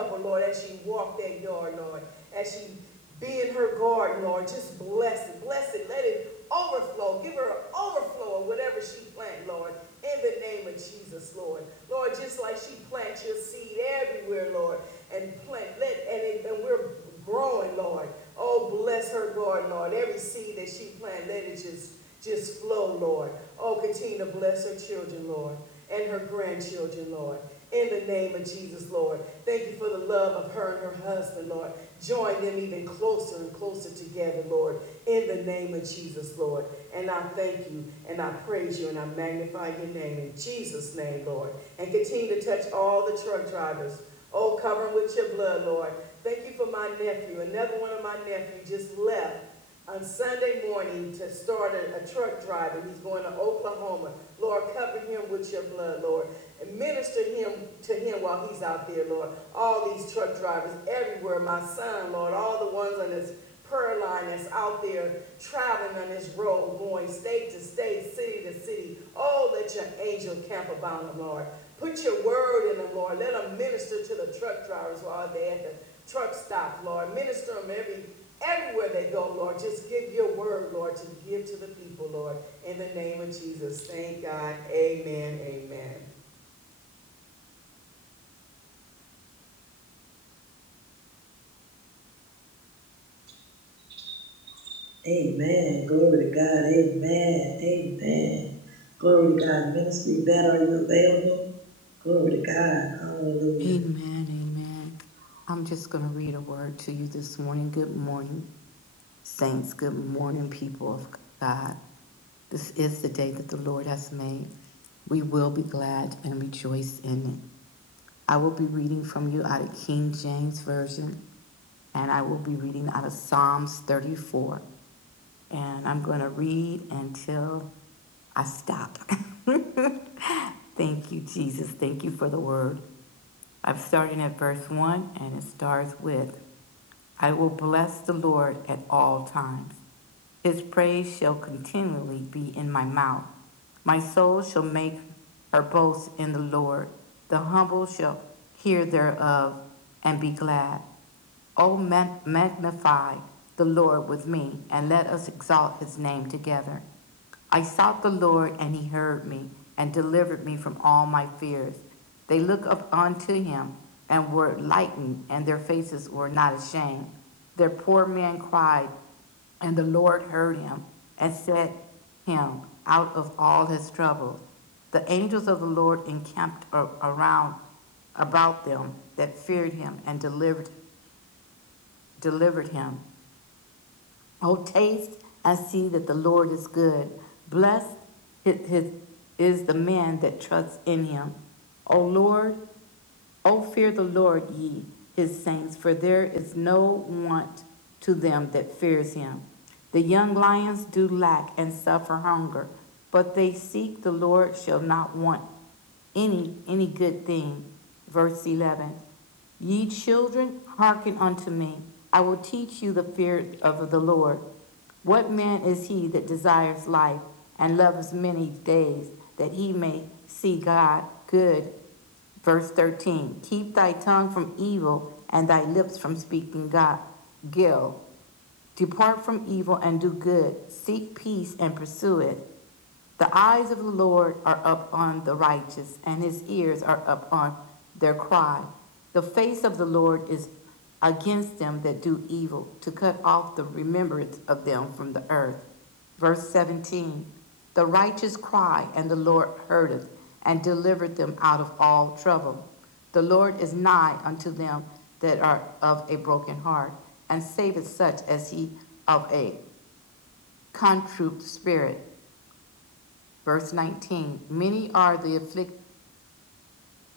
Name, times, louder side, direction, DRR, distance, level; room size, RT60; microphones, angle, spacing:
voice 1, 0.0-2.0 2.3-2.8 3.1-6.2 6.5-9.7 10.0-11.6 11.9-18.1 18.4-21.8 22.2-25.6 25.9-27.4 27.7-43.9 44.3-45.9 46.2-49.3 49.9-54.1 54.4-63.2 63.6-65.1 65.4-75.7 76.1-78.0 78.4-82.4 82.6-86.1, equal, 15° right, 2 dB, 3.4 m, -30 dB
voice 2, 94.7-98.5 99.0-101.4 102.0-103.8, right 1 dB, 50° right, 2 dB, 3.4 m, -23 dB
voice 3, 103.6-104.9 105.5-108.4 109.3-111.0 111.4-111.7 112.5-114.5 115.1-117.4 118.3-121.2 121.9-124.6 125.5-127.7 128.4-132.8 133.6-136.3 137.2-139.7 140.4-143.2 143.9-144.9 145.5-146.9 147.3-148.2 148.6-149.6 150.0-150.8 151.6-153.2 153.6-156.8 157.5-159.5 159.8-161.7 162.3-163.7 164.1-167.1 167.6-168.9 169.6-170.8 171.2-171.7 172.3-172.6 172.9-174.4 174.9-177.5 178.2-178.9 179.2-180.7 182.2-183.0 184.4-185.0 185.4-187.1 187.5-187.9 188.4-188.9 189.4-191.3 191.9-192.6 193.4-194.8 195.2-197.5 198.0-199.4 199.9-202.7 203.1-205.4 206.1-207.6 208.1-209.0 209.6-211.8 212.1-214.4 215.0-217.2 217.6-219.1 219.4-220.0 220.4-221.7 222.4-225.0 225.3-227.0 227.4-227.9 228.8-230.6 230.9-232.4 233.2-237.5 238.0-238.7 239.1-240.5 241.0-245.6 246.2-247.2 247.8-250.0 250.4-252.6 253.1-254.8 255.2-256.9 257.3-258.7 259.1-259.6 260.7-262.0 263.5-265.7, left 4 dB, 85° left, 15 dB, 0.9 m, -24 dB
12.0 x 11.5 x 8.4 m, 0.78 s
head